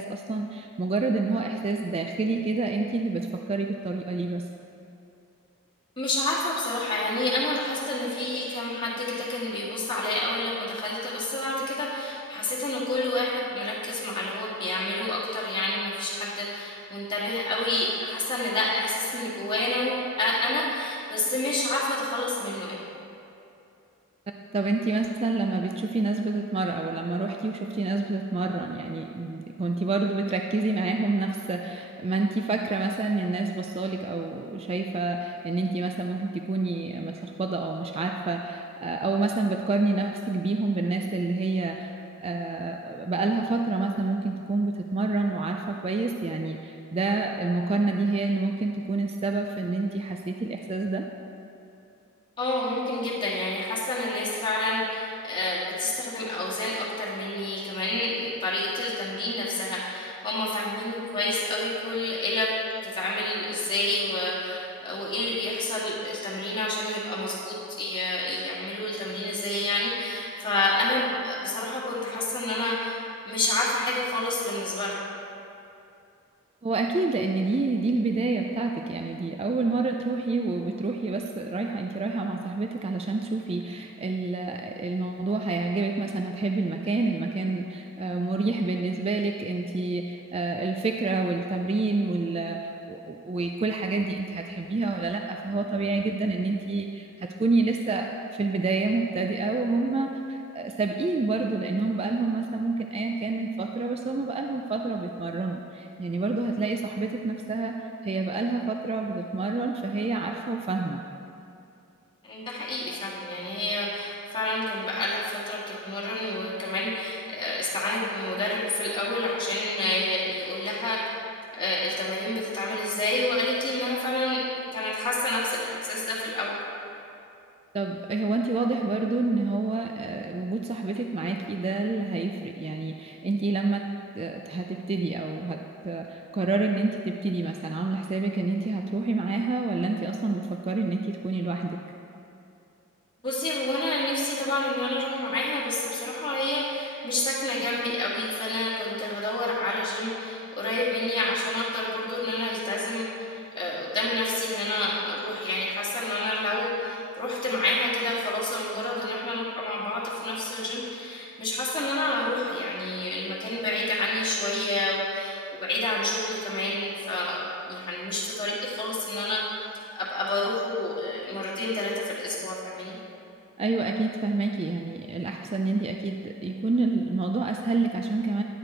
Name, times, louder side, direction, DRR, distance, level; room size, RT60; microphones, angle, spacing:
voice 1, 0.0-4.4 24.5-41.9 42.2-51.0 76.6-92.6 92.9-107.7 108.0-111.0 127.7-133.8 134.1-141.8 173.6-178.4, right 3 dB, 30° right, 3 dB, 0.3 m, -28 dB
voice 2, 6.0-22.8 52.4-62.5 62.8-75.0 112.3-121.1 121.6-124.4 124.7-126.6 143.2-153.1 153.6-169.4 170.0-173.0, left 2 dB, 25° left, -7 dB, 1.9 m, -29 dB
11.0 x 6.9 x 4.4 m, 2.7 s
head